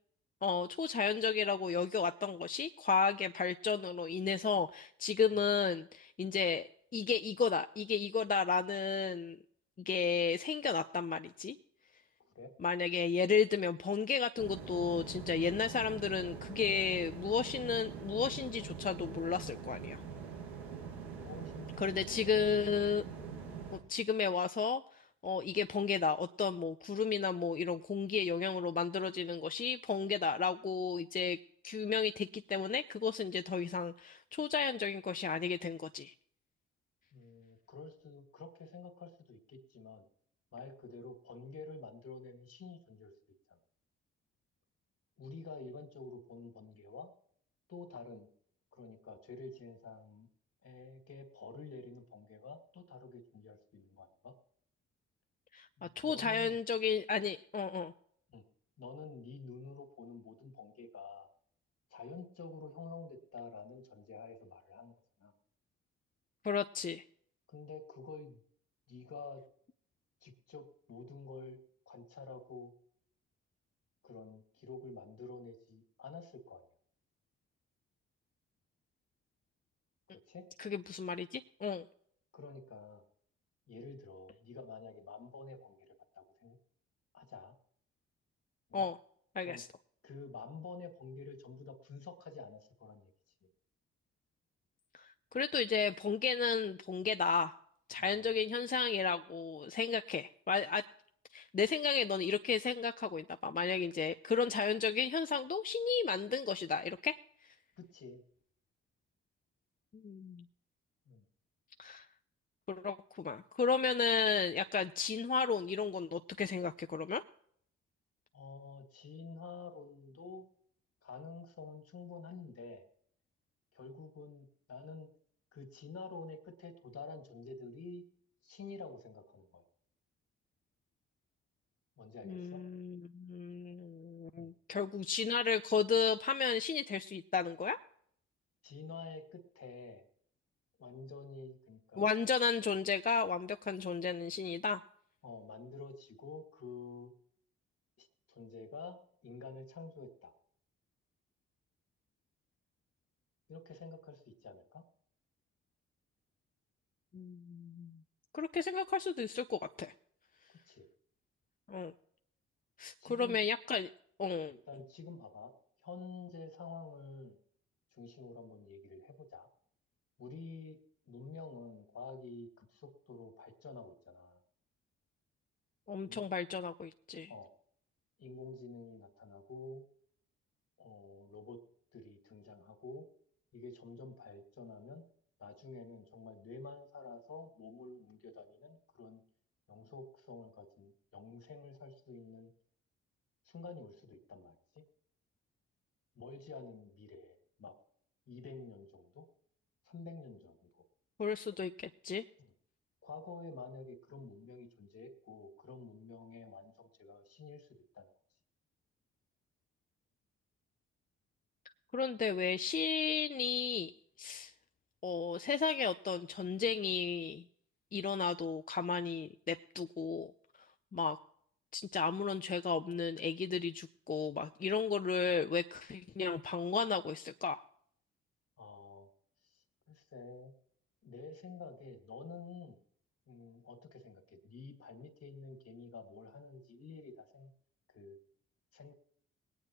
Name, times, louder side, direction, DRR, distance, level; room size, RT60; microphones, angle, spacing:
voice 1, 0.4-9.4 9.9-11.6 12.6-20.0 21.8-23.0 23.7-31.4 31.6-36.1 55.5-57.9 66.4-67.0 80.1-80.2 80.6-81.8 88.7-89.0 89.4-89.7 94.9-97.5 97.9-100.8 101.3-107.2 110.0-110.4 111.8-112.1 112.7-117.2 132.2-137.8 142.0-144.8 157.1-158.0 158.3-159.9 161.7-161.9 162.8-163.9 164.2-164.5 175.9-177.3 201.2-201.7 202.0-202.2 211.9-213.9 214.2-214.5 215.0-217.4 217.9-220.3 220.9-221.2 221.7-227.6, left 6 dB, 25° left, 8 dB, 0.6 m, -33 dB
sound 1, 14.4-23.8, right 6 dB, 85° right, 2.1 m, -44 dB
voice 2, 21.1-21.8 22.1-22.6 37.1-40.0 40.5-43.1 43.5-43.6 45.2-47.1 47.7-48.3 48.7-50.3 50.6-54.4 55.8-56.6 58.3-58.5 58.8-61.3 61.9-64.9 65.2-65.3 67.5-68.4 68.9-69.4 70.2-71.6 71.9-72.7 74.0-76.6 80.1-80.5 82.3-83.0 83.7-85.9 86.2-86.6 87.1-87.5 88.7-88.8 89.4-89.7 90.0-93.1 98.0-98.3 107.8-108.2 111.1-111.2 118.3-120.5 121.0-122.8 123.7-125.1 125.5-128.0 128.4-129.6 132.0-132.6 134.3-134.5 138.6-140.0 140.8-142.1 145.2-147.1 148.0-150.3 153.5-154.8 160.7-160.9 163.0-163.4 164.5-165.5 165.8-167.4 167.9-169.5 170.2-170.8 171.0-174.4 176.1-176.2 177.3-177.5 178.2-179.9 180.8-181.6 181.9-183.1 183.5-185.0 185.4-189.2 189.7-192.5 193.5-194.8 196.2-197.7 198.3-199.3 199.9-200.8 202.4-202.5 203.0-208.1 228.6-229.1 229.5-230.5 231.0-232.8 233.3-237.5 237.9-238.2 238.7-238.9, left 4 dB, 50° left, 7 dB, 2.2 m, -49 dB
22.5 x 9.2 x 3.1 m, 0.65 s
hypercardioid pair, 45°, 31 cm